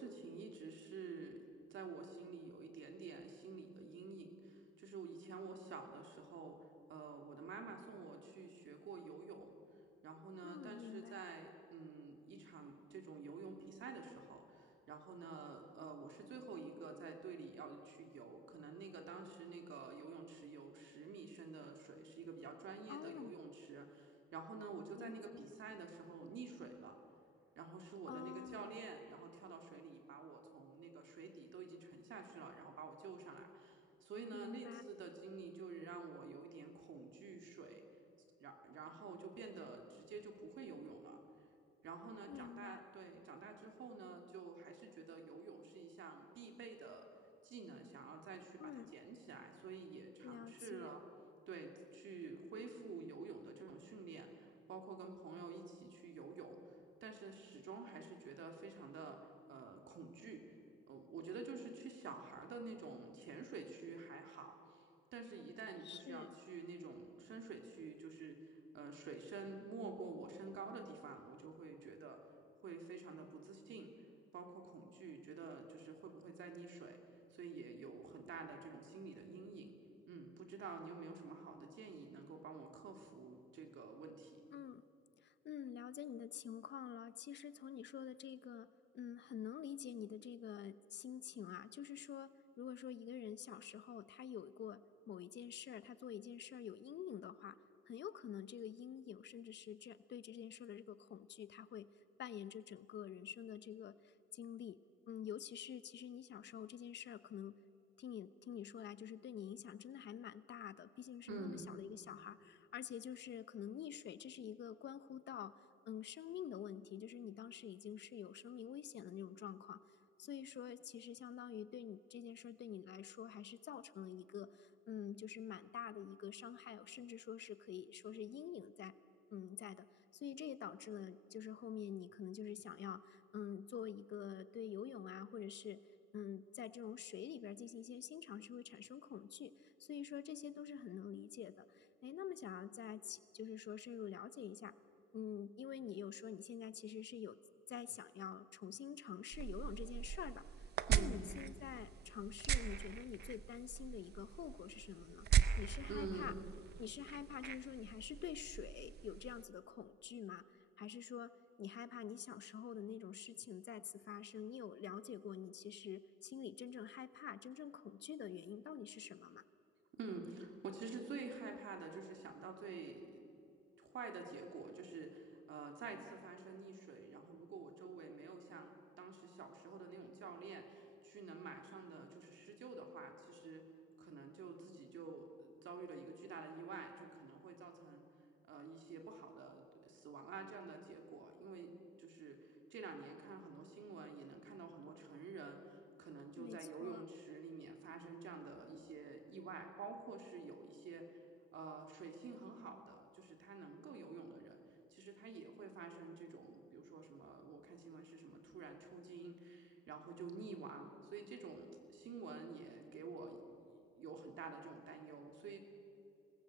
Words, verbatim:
事情一直是在我心里有一点点心理的阴影。就是以前我小的时候，呃，我的妈妈送我去学过游泳，然后呢，但是在嗯一场这种游泳比赛的时候，然后呢，呃，我是最后一个在队里要去游，可能那个当时那个游泳池有十米深的水，是一个比较专业的游哦，泳池，然后呢，我就在那个比赛的时候溺水了。然后是我的那个教哦，练，然后跳到水里，把我从那个水底都已经沉下去了，然后把我救上来。所以呢，明白，那次的经历就是让我有一点恐惧水，然然后就变得直接就不会游泳了。然后呢，长明白，大，对，长大之后呢，就还是觉得游泳是一项必备的技能，想要再去把它嗯，捡起来，所以也尝了解，试了，对，去恢复游泳的这种训练，包括跟朋友一起去游泳。但是始终还是觉得非常的呃恐惧。呃，我觉得就是去小孩儿的那种浅水区还好，但是一旦就是要是，去那种深水区，就是呃水深没过我身高的地方，我就会觉得会非常的不自信，包括恐惧，觉得就是会不会再溺水，所以也有很大的这种心理的阴影。嗯，不知道你有没有什么好的建议能够帮我克服这个问题？嗯。嗯，了解你的情况了。其实从你说的这个，嗯，很能理解你的这个心情啊。就是说，如果说一个人小时候他有过某一件事儿，他做一件事儿有阴影的话，很有可能这个阴影，甚至是这对这件事儿的这个恐惧，它会扮演着整个人生的这个经历。嗯，尤其是其实你小时候这件事儿，可能听你听你说来，就是对你影响真的还蛮大的，毕竟是那么小的一个嗯，小孩儿。而且就是可能溺水，这是一个关乎到嗯生命的问题，就是你当时已经是有生命危险的那种状况，所以说其实相当于对你这件事儿对你来说还是造成了一个嗯就是蛮大的一个伤害，甚至说是可以说是阴影在。嗯，在的，所以这也导致了，就是后面你可能就是想要，嗯，做一个对游泳啊，或者是，嗯，在这种水里边儿进行一些新尝试，会产生恐惧，所以说这些都是很能理解的。哎，那么想要再其就是说深入了解一下，嗯，因为你有说你现在其实是有在想要重新尝试游泳这件事儿的，那么你现在尝试，你觉得你最担心的一个后果是什么呢？你是害怕，嗯。你是害怕，就是说你还是对水有这样子的恐惧吗？还是说你害怕你小时候的那种事情再次发生？你有了解过你其实心里真正害怕、真正恐惧的原因到底是什么吗？嗯，我其实最害怕的就是想到最坏的结果，就是呃再次发生溺水，然后如果我周围没有像当时小时候的那种教练去能马上的就是施救的话，其实可能就自己就遭遇了一个巨大的意外，就可能会造成呃一些不好的死亡啊这样的结果。因为就是这两年看很多新闻，也能看到很多成人。可能就没在游泳错，池里面发生这样的一些意外，包括是有一些呃水性很好的，就是他能够游泳的人，其实他也会发生这种，比如说什么，我看新闻是什么突然抽筋，然后就溺亡，所以这种新闻也给我有很大的这种担忧，所以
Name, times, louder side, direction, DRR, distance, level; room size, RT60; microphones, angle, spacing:
voice 1, 0.0-9.5 10.0-27.0 27.5-37.8 38.4-41.2 41.8-47.1 47.4-51.0 51.5-56.7 57.0-60.5 60.9-64.8 65.1-72.2 72.6-73.9 74.3-77.0 77.3-79.8 80.1-84.4 111.3-111.7 150.9-151.2 155.9-156.4 169.9-173.3 173.8-183.7 184.0-188.0 188.5-201.0 201.5-204.6 204.9-215.6, right 4 dB, 70° right, 4 dB, 3.0 m, -50 dB
voice 2, 10.4-11.2 22.9-23.3 25.0-25.5 28.1-28.7 34.3-34.8 42.3-42.8 48.6-48.9 50.2-50.9 65.8-66.3 84.5-84.8 85.2-97.6 97.9-101.9 102.2-104.8 105.1-107.6 108.0-115.6 115.9-119.8 120.2-128.9 129.3-129.9 130.1-135.8 136.1-144.7 145.1-147.4 147.7-155.3 155.6-156.3 156.8-160.4 160.8-161.3 161.6-169.4 196.4-197.0, left 9 dB, 60° left, 14 dB, 0.9 m, -48 dB
sound 1, 149.3-159.5, right 8 dB, 55° right, 0.7 m, -40 dB
26.5 x 20.0 x 7.7 m, 2.6 s
cardioid pair, 90°, 20 cm